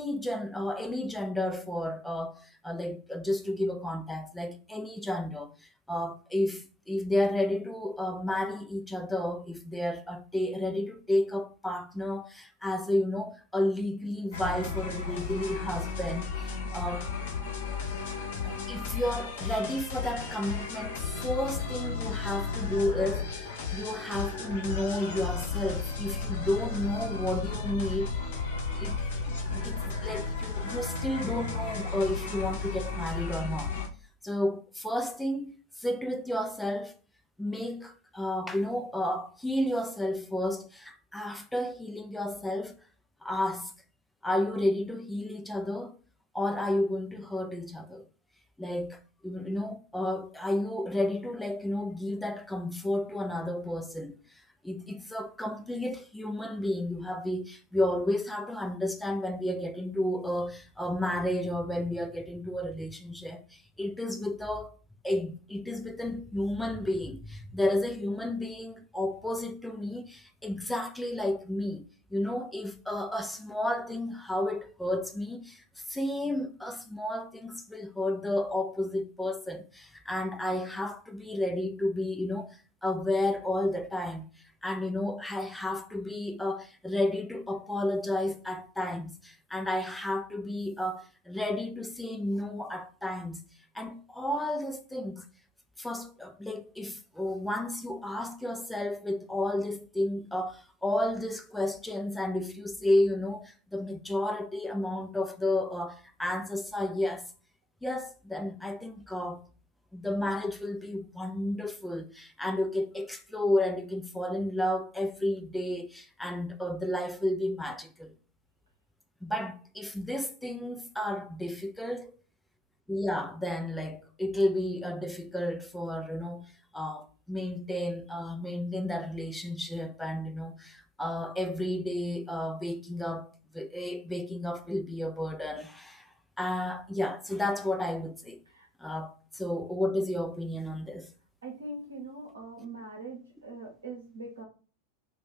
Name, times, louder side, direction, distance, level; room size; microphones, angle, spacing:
voice 1, 0.0-17.1 18.4-28.1 28.7-29.0 29.5-33.7 34.2-36.9 37.4-42.8 43.2-43.7 44.2-46.0 46.3-48.0 48.6-64.8 65.0-84.3 84.6-93.4 93.7-95.2 95.8-107.3 107.8-109.4 109.9-118.1 119.2-122.1 122.9-138.4 138.8-141.1, left 1 dB, 5° left, 0.4 m, -32 dB
sound 1, 14.3-33.9, left 5 dB, 55° left, 0.6 m, -34 dB
voice 2, 141.4-144.4, right 2 dB, 70° right, 0.8 m, -42 dB
2.4 x 2.2 x 3.6 m
figure-of-eight pair, 90°, 0 cm